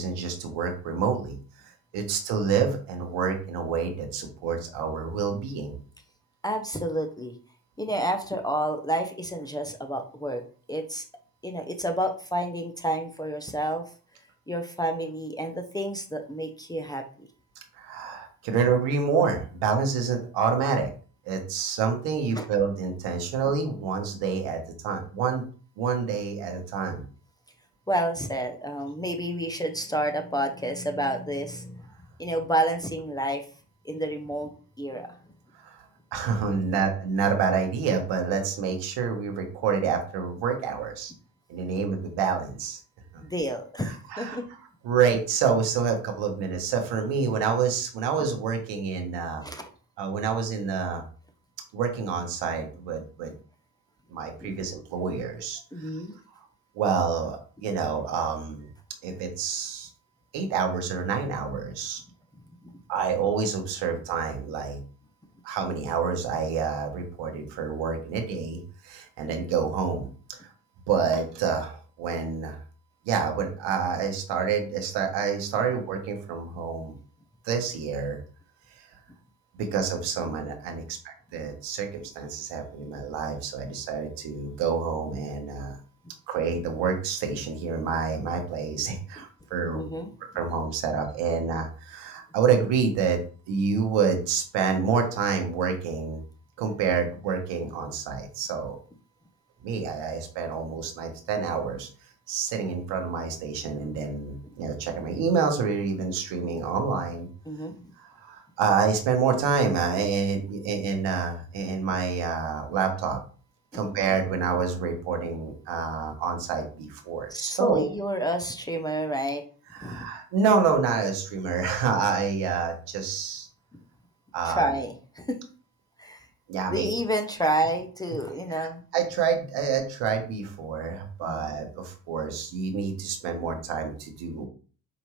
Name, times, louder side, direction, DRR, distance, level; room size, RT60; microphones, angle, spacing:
voice 1, 0.0-1.4 1.9-5.8 17.7-20.9 21.3-25.4 25.8-27.0 35.6-35.9 36.1-41.1 41.5-42.8 43.1-43.2 43.8-44.4 44.8-49.4 50.0-51.0 51.7-53.3 54.1-56.0 56.7-58.7 59.0-59.9 60.3-62.0 62.9-64.8 65.4-70.5 70.9-72.6 73.0-77.0 77.4-78.2 79.5-85.8 86.3-89.9 90.3-93.2 93.5-96.2 96.6-98.8 99.6-101.9 102.3-107.3 108.0-113.2 113.7-117.9 119.7-123.5 124.3-124.7 126.5-126.9 128.6-128.7 128.9-134.5, right 6 dB, 70° right, 4 dB, 1.1 m, -28 dB
voice 2, 6.4-7.3 7.8-10.4 10.7-11.0 11.4-13.8 14.5-17.3 22.3-22.5 27.9-31.8 32.2-33.5 33.8-34.5 34.8-35.1 43.2-44.5 49.4-49.6 54.4-54.5 55.7-56.1 62.7-62.8 89.7-90.1 107.5-107.9 113.7-114.0 117.3-119.4 119.8-120.0 124.4-125.4 126.0-126.2 126.7-128.8 131.2-131.5, right 1 dB, 10° left, 3 dB, 0.7 m, -29 dB
4.8 x 2.7 x 3.1 m, 0.39 s
hypercardioid pair, 55°, 44 cm